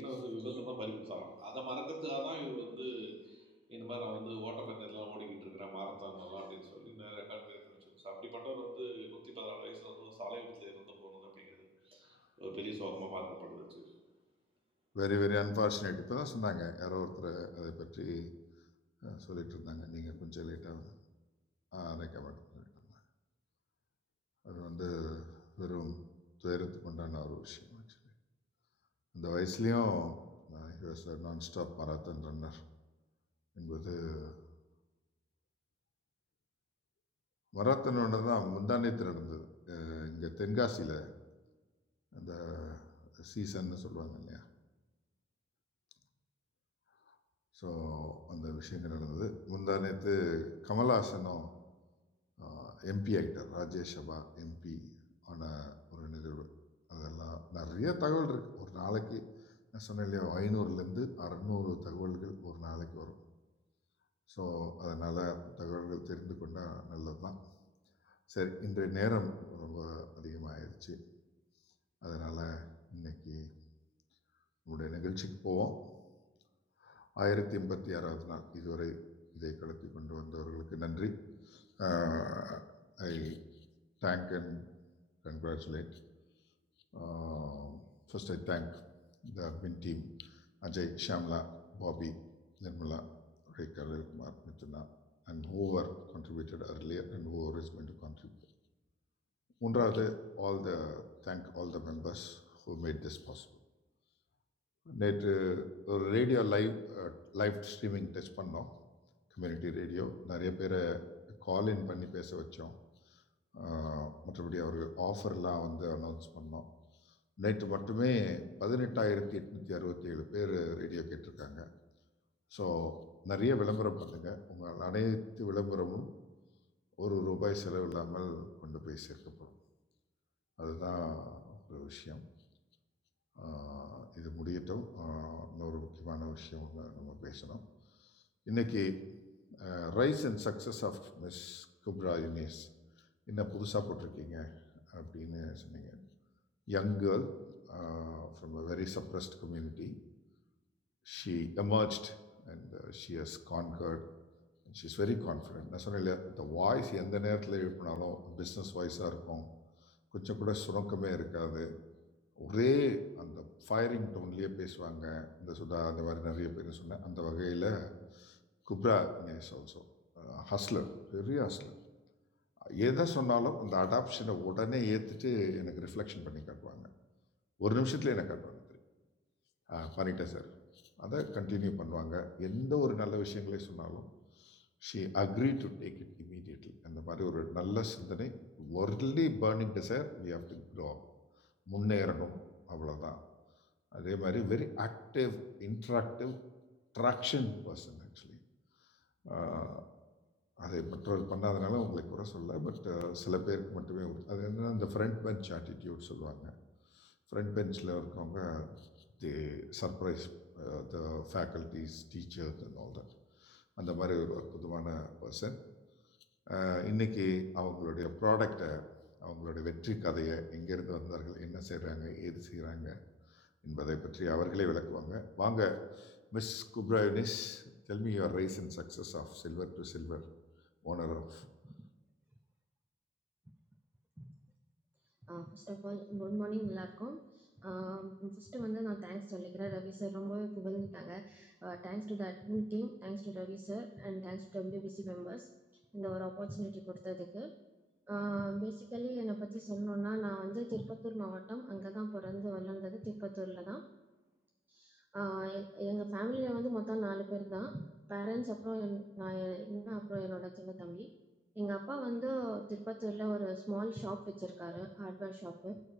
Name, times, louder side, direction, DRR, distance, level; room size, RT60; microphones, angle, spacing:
voice 1, 0.0-3.4 3.7-13.9, equal, 30° right, 0 dB, 1.6 m, -44 dB
voice 2, 14.9-18.3 19.0-20.8 21.7-22.6 24.4-25.2 25.6-26.0 26.4-27.8 29.1-30.2 30.5-32.6 33.6-34.3 37.5-41.1 42.1-42.8 43.1-44.4 47.6-51.5 52.4-54.9 55.3-56.4 56.9-59.2 59.7-63.1 64.4-67.3 68.3-71.0 72.0-72.6 72.9-73.5 74.7-75.7 76.8-79.0 79.4-81.1 81.5-82.6 83.0-83.4 84.0-84.6 85.2-85.9 86.9-87.8 88.1-88.8 89.2-90.1 90.6-91.5 91.7-92.1 92.6-93.0 93.5-94.3 94.6-94.9 95.3-98.1 99.6-103.5 104.9-108.7 109.4-111.0 111.4-112.7 113.5-116.6 117.4-121.6 122.5-123.0 123.2-126.1 127.0-129.5 130.6-132.2 133.4-137.6 138.5-139.0 139.6-142.7 143.3-144.5 144.9-146.0 146.7-147.3 147.7-150.0 151.1-154.0 154.7-159.5 160.1-161.7 162.4-167.9 168.2-168.4 168.7-169.7 170.2-171.7 172.6-176.9 177.6-178.8 179.7-180.5 181.0-184.0 184.4-185.9 186.2-191.0 191.7-192.3 192.7-193.2 193.9-196.4 196.9-198.4 199.2-199.8 200.6-206.5 207.3-208.7 209.2-210.3 210.6-213.0 213.4-215.6 216.5-218.8 219.2-223.0 223.6-227.6 227.9-230.2 230.8-231.4, left 4 dB, 65° left, 11 dB, 0.4 m, -36 dB
voice 3, 235.3-245.5 245.9-247.5 248.1-253.8 254.7-257.8 258.1-261.1 261.6-265.8, right 1 dB, 10° right, 5 dB, 0.3 m, -40 dB
8.1 x 4.6 x 6.5 m, 1.2 s
head